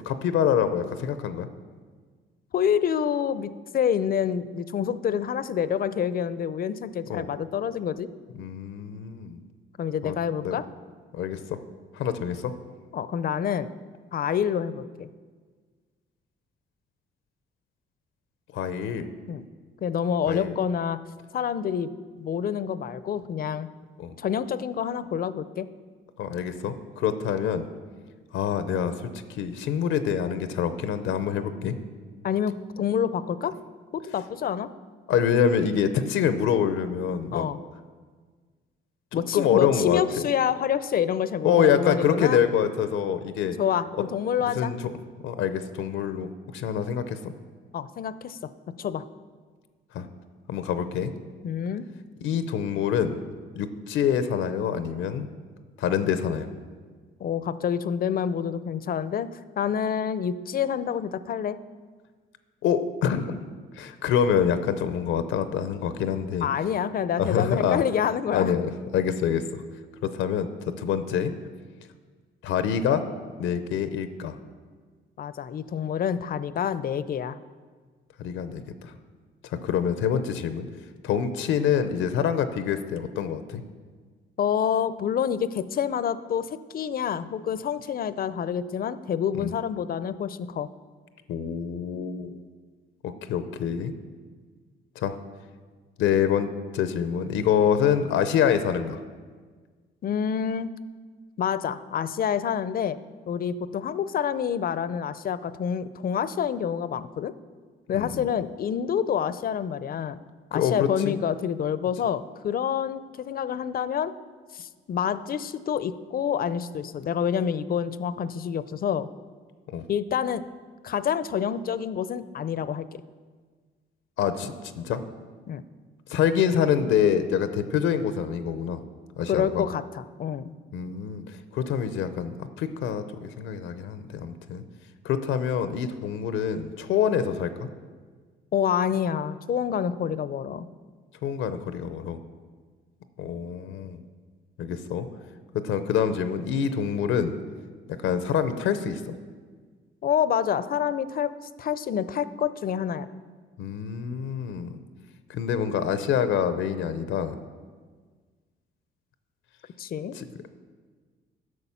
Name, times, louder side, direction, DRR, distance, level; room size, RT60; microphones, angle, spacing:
voice 1, 0.1-1.5 7.1-7.3 8.4-9.4 10.0-10.2 10.4-10.6 11.1-11.6 11.9-12.5 18.5-19.0 20.3-20.5 24.0-24.1 26.2-27.7 28.3-31.7 35.1-37.4 39.3-40.0 41.4-43.6 44.4-44.8 45.2-47.3 49.9-50.1 50.5-51.1 52.2-53.2 53.6-55.3 55.8-56.5 62.6-63.5 63.8-66.5 67.2-67.8 68.3-69.6 70.0-70.5 70.8-71.3 72.4-73.0 73.4-74.4 78.2-78.9 79.4-80.7 81.0-83.6 89.4-89.5 91.3-92.4 93.0-93.9 95.0-95.2 96.0-96.5 96.7-99.0 107.9-108.3 110.5-111.1 119.7-119.8 124.2-125.0 126.1-128.8 129.2-129.6 130.7-134.6 135.0-137.7 141.2-142.2 143.2-144.0 144.6-145.1 145.5-147.3 148.0-149.1 153.6-154.8 155.3-157.4 160.2-160.3, left 8 dB, 90° left, 10 dB, 0.7 m, -26 dB
voice 2, 2.5-8.1 9.8-10.6 12.9-13.7 14.1-15.1 19.3-19.5 19.8-21.0 21.3-23.7 24.2-25.7 32.2-33.6 33.9-34.7 37.3-37.6 39.1-42.4 43.6-44.7 47.7-48.4 48.8-49.0 51.4-51.9 57.2-61.6 66.4-68.5 75.2-77.4 84.4-90.7 100.0-100.7 101.4-103.0 103.3-107.3 107.9-110.2 110.5-114.1 114.5-119.1 119.9-120.4 120.8-122.9 125.5-125.6 129.3-130.5 138.5-140.7 150.0-151.3 151.6-153.1 159.8-160.2, left 8 dB, 50° left, 15 dB, 0.5 m, -27 dB
11.0 x 6.6 x 5.6 m, 1.5 s
cardioid pair, 90°, 20 cm